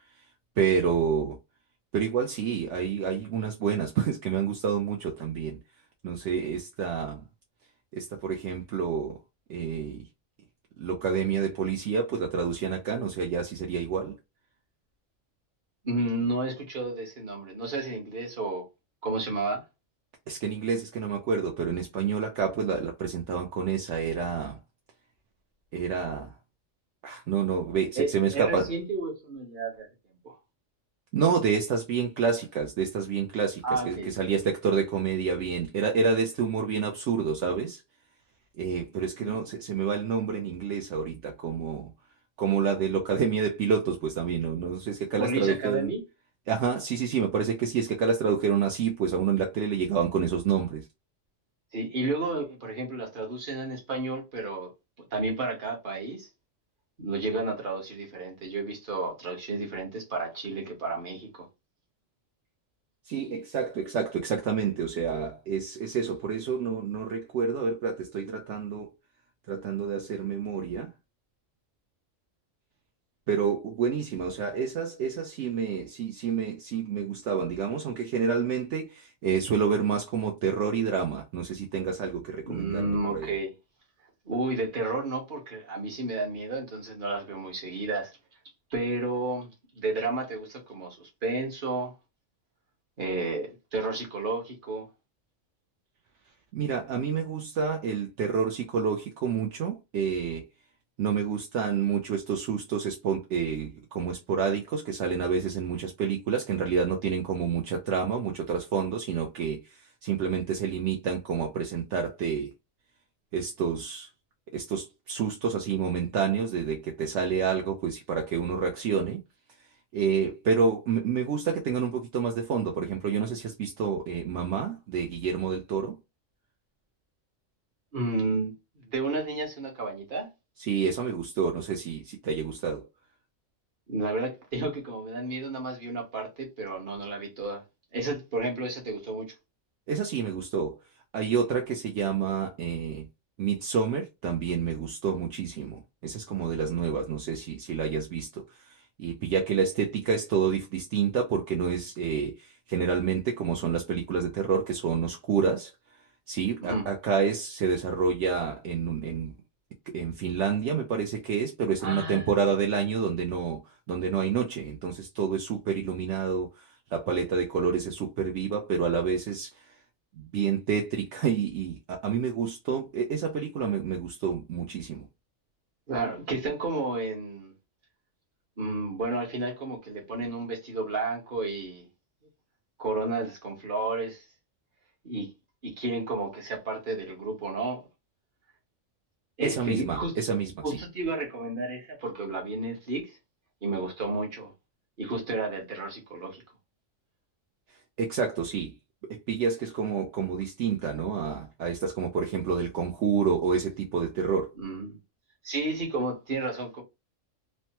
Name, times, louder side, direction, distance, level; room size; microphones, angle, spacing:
voice 1, 0.6-1.4 1.9-5.6 6.0-7.2 7.9-9.2 9.5-10.0 10.8-14.1 20.3-24.6 25.7-26.3 27.0-28.7 31.1-37.8 38.6-41.9 42.4-45.9 46.5-50.9 63.1-68.9 69.5-70.9 73.3-83.3 96.5-100.4 101.0-112.5 113.3-114.1 114.5-119.2 119.9-126.0 130.6-132.8 139.9-140.8 141.1-143.1 143.4-155.7 156.3-159.3 159.9-169.7 170.2-175.1 189.4-190.5 198.0-198.7 199.1-204.5, right 6 dB, 70° right, 0.9 m, -28 dB
voice 2, 15.8-18.6 19.0-19.6 28.0-29.9 30.2-30.4 33.6-34.1 39.2-39.4 45.2-46.0 51.7-54.7 55.0-56.3 57.0-61.5 82.5-83.5 84.3-88.1 88.7-89.5 89.8-91.9 93.0-94.9 127.9-128.5 128.8-130.3 133.9-137.6 137.9-139.3 156.6-156.9 161.8-162.4 175.9-177.5 178.6-181.9 182.8-184.2 185.0-185.3 185.6-187.8 189.4-190.2 190.6-193.2 193.6-194.5 195.0-196.4 204.6-205.0 205.4-206.8, right 3 dB, 45° right, 1.2 m, -31 dB
3.2 x 2.1 x 2.8 m
omnidirectional pair, 1.3 m